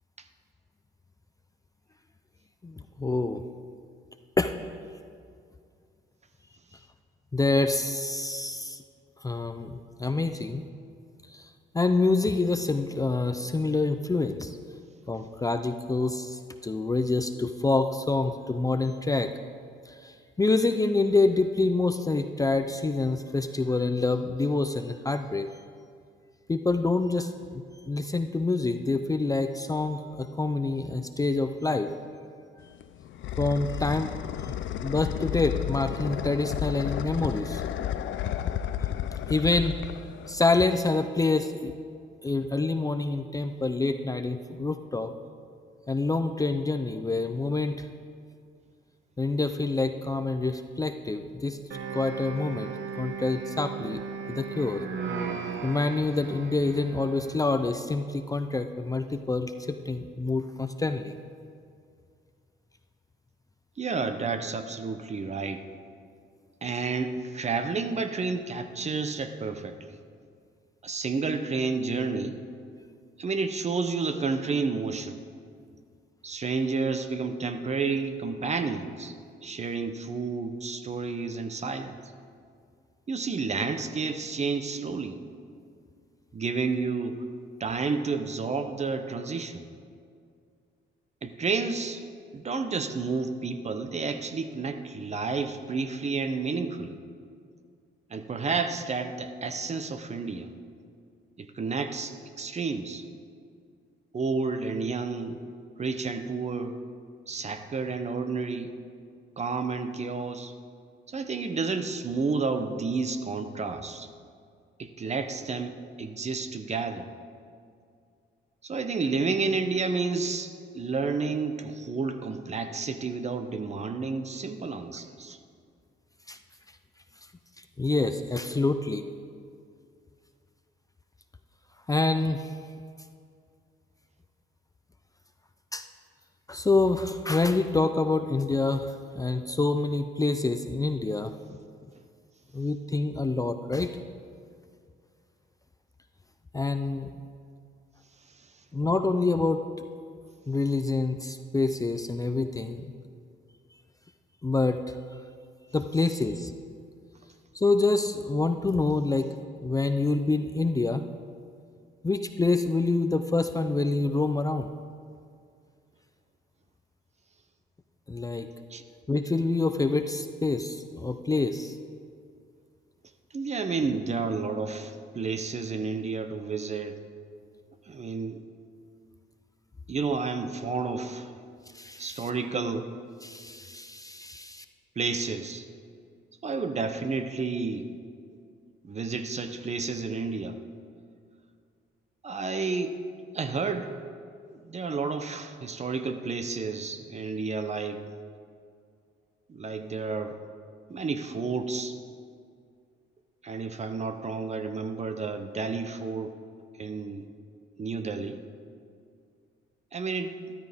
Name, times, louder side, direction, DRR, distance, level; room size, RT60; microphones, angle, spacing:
voice 1, 2.6-3.4 4.4-4.6 7.3-8.8 9.2-10.6 11.3-11.5 11.7-14.6 15.1-19.3 19.9-25.5 26.5-27.3 27.8-31.9 33.4-34.1 34.4-34.5 34.8-37.6 39.3-39.7 40.3-41.7 42.2-45.1 45.9-47.9 49.2-51.6 51.9-54.0 54.3-54.8 55.6-59.5 59.9-61.2 126.3-126.4 127.6-129.0 131.9-132.5 135.7-135.9 136.5-141.3 142.5-143.9 146.5-147.2 148.7-149.6 150.5-152.9 154.4-154.9 155.7-156.5 157.5-161.0 162.0-164.7 168.1-168.5 169.1-171.8 181.7-182.3 183.2-184.6, left 3 dB, 15° left, 8 dB, 0.5 m, -27 dB
sound 1, 32.6-40.6, left 11 dB, 75° left, 0.5 m, -32 dB
sound 2, 51.7-57.6, right 5 dB, 70° right, 1.1 m, -36 dB
voice 2, 63.8-65.6 66.6-69.8 70.8-72.4 73.2-75.2 76.2-79.1 79.4-82.0 83.1-85.2 86.3-87.2 87.6-89.6 91.2-92.0 92.3-96.9 98.1-100.5 101.4-103.0 104.1-105.4 105.8-106.8 107.3-108.7 109.4-110.5 111.1-114.1 114.8-117.1 118.6-125.4 168.7-168.8 173.3-177.0 177.9-178.4 179.9-181.3 182.0-182.9 185.0-185.7 186.4-187.9 188.8-190.6 192.2-193.0 193.3-193.9 194.5-198.0 199.5-200.4 200.9-202.0 203.4-206.3 206.8-207.2 207.8-208.4 209.9-210.3, right 4 dB, 35° right, 9 dB, 0.8 m, -31 dB
13.0 x 12.5 x 3.6 m, 2.3 s
cardioid pair, 90°, 20 cm